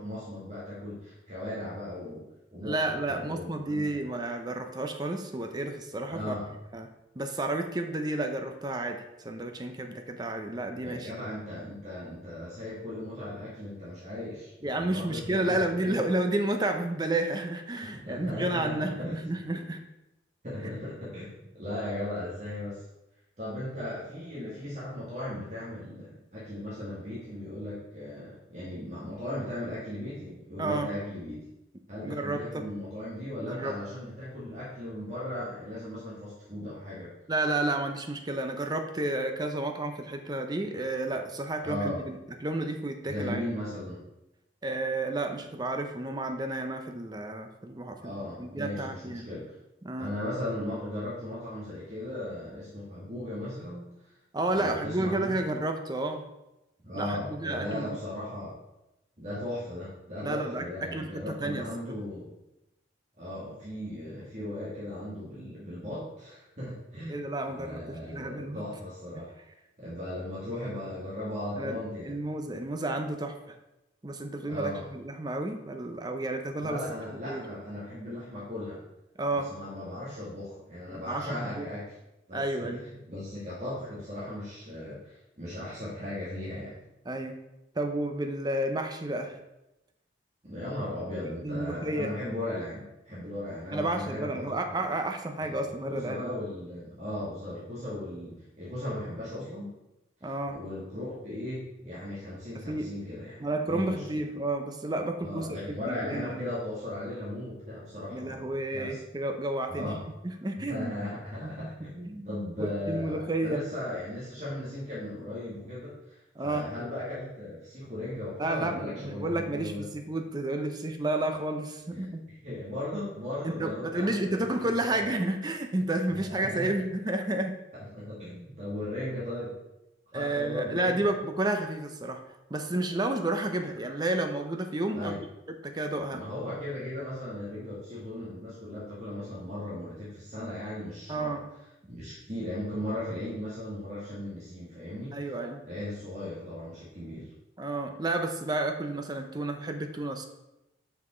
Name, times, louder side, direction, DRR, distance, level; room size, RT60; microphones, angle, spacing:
voice 1, 0.0-2.2 2.5-4.0 6.1-6.5 10.8-16.0 18.0-19.2 20.4-22.8 23.4-31.4 31.9-37.1 41.6-42.0 43.1-44.0 48.0-49.5 50.0-53.9 54.5-55.5 56.8-58.5 59.2-62.3 63.2-67.2 67.5-69.3 69.8-72.2 74.5-74.8 76.6-78.8 79.3-81.9 82.3-82.8 83.1-86.8 90.4-94.4 94.7-94.8 95.4-99.7 100.2-104.2 105.2-108.4 108.7-109.0 109.7-110.0 110.6-119.9 121.9-122.1 122.4-125.1 126.1-126.7 127.9-129.5 130.1-131.2 134.9-135.2 136.1-141.4 141.9-145.3 145.6-147.3, left 1 dB, 40° right, -9 dB, 2.1 m, -37 dB
voice 2, 2.6-6.4 6.7-6.9 7.2-11.1 14.6-19.8 20.6-20.7 30.6-30.9 32.0-32.6 33.4-33.7 37.3-43.4 44.6-49.3 49.8-50.1 54.3-56.2 57.0-57.9 60.2-62.0 67.1-68.6 71.6-71.8 72.1-73.6 74.0-76.8 77.3-77.5 79.2-79.5 81.1-81.7 82.3-82.8 87.1-87.4 87.7-89.4 91.2-92.1 93.7-96.3 100.2-100.6 102.7-102.9 103.4-106.5 108.1-109.9 110.2-111.1 111.4-112.3 112.6-113.7 116.4-116.7 118.4-122.2 123.4-127.6 130.1-132.2 132.5-135.1 135.6-136.2 141.1-141.5 145.1-145.6 147.6-150.3, right 2 dB, 20° right, 6 dB, 0.6 m, -31 dB
6.2 x 5.7 x 4.4 m, 0.94 s
head